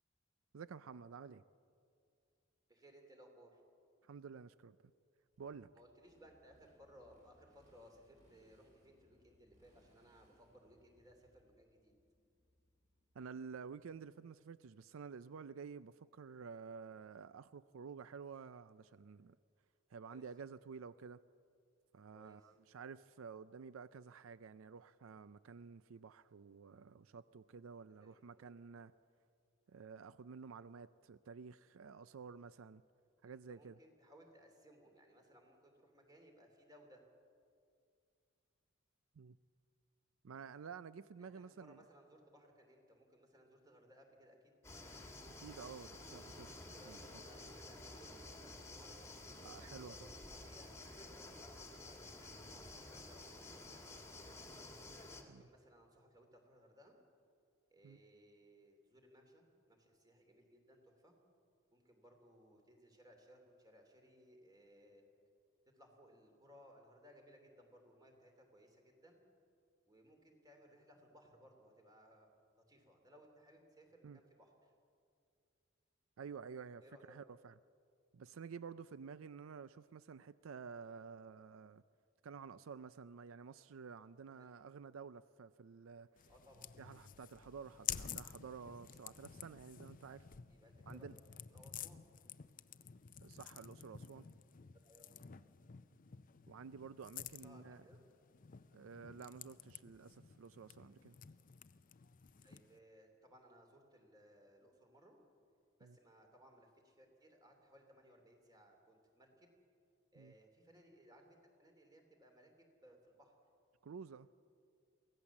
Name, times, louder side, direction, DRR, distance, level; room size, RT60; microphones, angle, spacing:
voice 1, 0.5-1.4 4.0-4.8 5.4-5.7 13.1-19.4 19.9-21.2 21.9-28.9 29.7-32.8 33.2-33.7 39.1-39.4 40.2-41.8 45.4-46.5 46.9-47.2 49.4-50.1 55.3-55.4 57.8-58.0 74.0-74.2 76.2-77.5 78.1-81.8 82.2-86.3 86.8-90.3 90.9-91.1 93.2-94.3 96.5-97.8 98.7-101.2 105.8-106.0 110.2-110.3 113.8-114.3, right 6 dB, 85° right, 15 dB, 0.4 m, -51 dB
voice 2, 2.7-3.6 5.7-11.9 20.0-20.3 22.1-22.6 27.9-28.5 33.3-37.1 41.2-44.6 46.7-49.0 49.6-50.7 51.2-54.4 55.2-57.0 57.7-61.2 61.7-65.0 65.7-69.2 69.9-72.3 72.5-74.7 76.8-77.2 84.4-84.6 86.3-86.7 90.5-91.1 91.5-92.0 94.8-95.0 97.2-98.0 102.4-105.2 105.8-109.5 110.1-113.4, equal, 20° right, 3 dB, 3.1 m, -63 dB
Motorcycle, 5.3-14.0, equal, 35° right, 7.8 m, -72 dB
sound 1, 44.6-55.2, left 2 dB, 15° left, 2.0 m, -52 dB
sound 2, 86.2-102.8, left 9 dB, 40° left, 0.5 m, -51 dB
23.5 x 16.5 x 7.2 m, 2.3 s
head